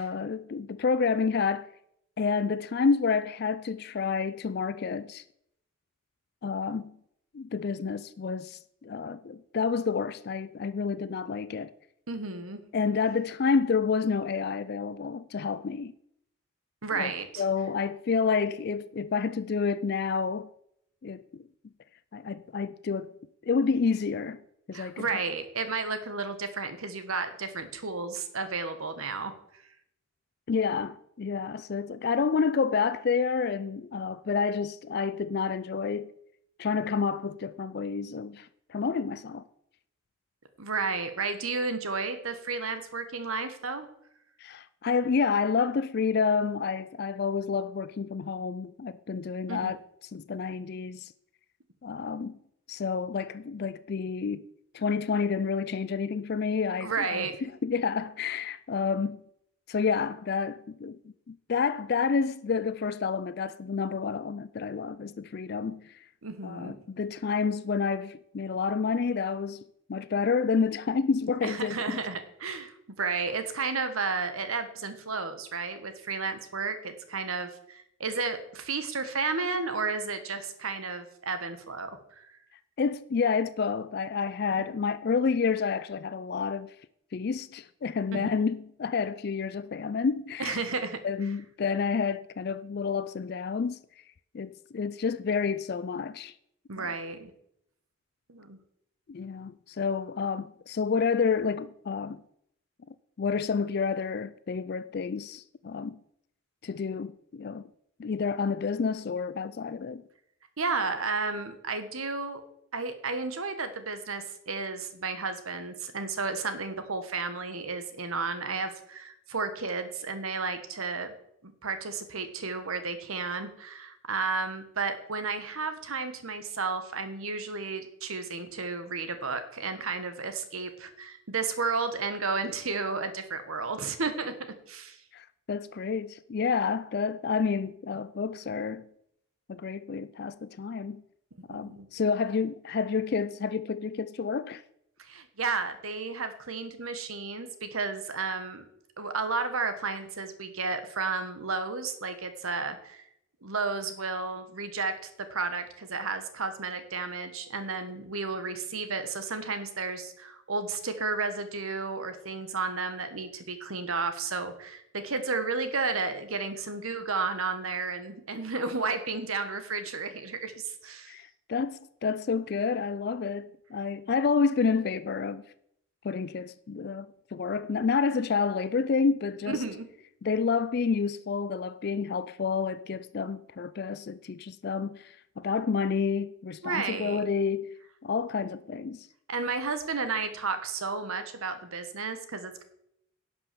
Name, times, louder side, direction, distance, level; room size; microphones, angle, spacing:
voice 1, 0.0-1.7 2.2-5.2 6.4-6.9 7.3-11.7 12.7-15.9 16.9-17.1 17.4-20.5 21.0-21.4 22.1-23.1 23.4-24.4 24.7-25.1 30.5-36.1 36.6-39.4 44.4-49.8 50.1-51.1 51.8-52.4 52.7-54.5 54.7-57.2 57.6-59.2 59.7-66.0 66.4-69.6 69.9-72.0 82.8-86.7 87.1-90.6 91.0-93.8 94.3-96.3 96.8-96.9 99.1-102.2 103.2-106.0 106.6-107.6 108.0-110.0 135.1-138.9 139.5-141.0 141.5-144.6 171.1-175.4 176.0-179.6 180.2-187.7 188.0-189.1, left 5 dB, 50° left, 0.3 m, -29 dB
voice 2, 12.1-12.6 16.8-17.4 24.7-29.3 40.6-43.9 49.5-49.7 56.8-57.3 66.2-66.7 71.4-72.7 73.0-81.9 82.2-82.3 88.1-88.3 90.4-91.0 96.7-97.3 98.3-98.6 110.6-112.4 112.7-121.1 121.4-135.0 141.5-141.9 145.0-148.6 149.0-153.0 153.4-155.0 155.3-171.1 179.5-179.9 186.6-187.2 189.3-192.6, right 4 dB, 85° right, 1.4 m, -32 dB
11.0 x 6.1 x 6.8 m
head